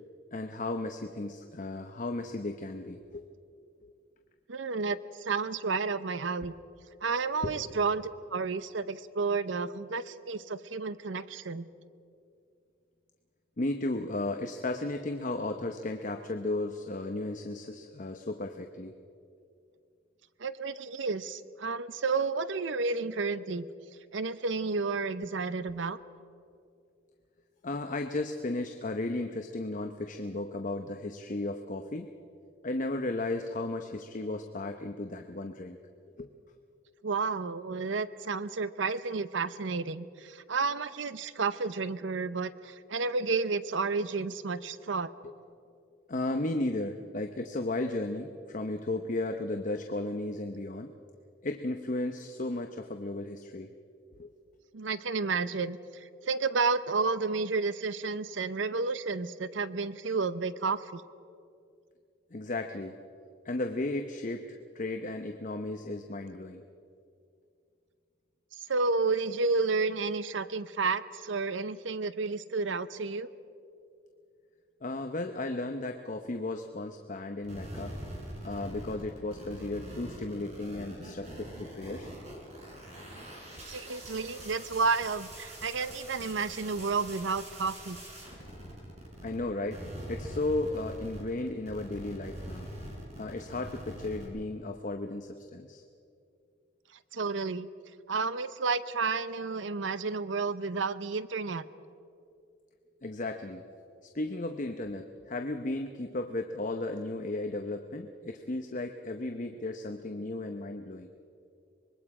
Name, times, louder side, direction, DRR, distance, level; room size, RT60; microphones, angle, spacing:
voice 1, 0.3-3.3 7.4-7.7 13.6-18.9 27.6-32.1 32.6-35.8 36.2-36.3 45.2-45.3 46.1-50.9 51.4-53.7 54.1-54.3 57.1-57.2 62.3-63.0 63.4-66.6 74.8-78.0 78.4-82.4 89.2-92.7 93.1-95.8 103.0-103.6 104.1-111.1, left 2 dB, 45° left, 5 dB, 0.8 m, -35 dB
voice 2, 4.5-6.5 7.0-11.7 20.4-23.6 24.1-26.0 37.0-45.1 54.7-61.0 68.6-73.3 83.7-88.0 97.1-97.7 98.1-101.6, right 4 dB, 85° right, 14 dB, 0.7 m, -31 dB
sound 1, 77.4-89.4 89.7-94.3, right 1 dB, 35° right, 4.7 m, -43 dB
25.0 x 21.5 x 4.9 m, 2.5 s
head